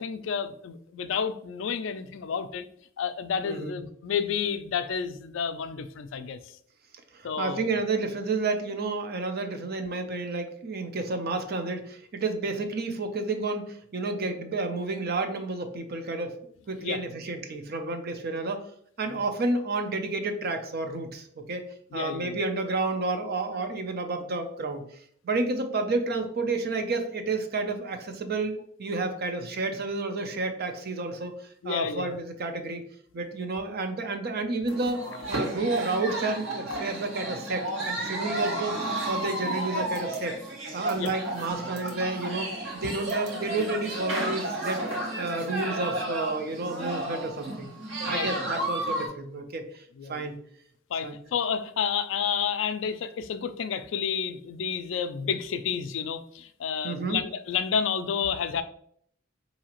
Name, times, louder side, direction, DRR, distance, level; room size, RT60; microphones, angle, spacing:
voice 1, 0.0-2.7 3.0-6.6 7.2-7.7 16.8-17.0 19.1-19.2 21.9-22.4 31.6-32.2 40.9-41.1 48.1-48.5 50.0-50.3 50.9-58.6, left 7 dB, 70° left, 11 dB, 0.3 m, -30 dB
voice 2, 3.4-3.8 7.1-16.4 16.7-18.7 19.0-21.6 21.9-24.8 25.2-31.3 31.6-32.8 33.1-35.0 35.3-38.8 39.0-40.4 40.7-44.8 45.2-47.7 48.1-49.8 50.1-50.4 51.0-51.1 56.8-57.2, right 3 dB, 55° right, 7 dB, 0.5 m, -30 dB
sound 1, 34.7-49.1, right 1 dB, 70° right, 1.0 m, -32 dB
4.8 x 2.7 x 2.9 m, 0.63 s
head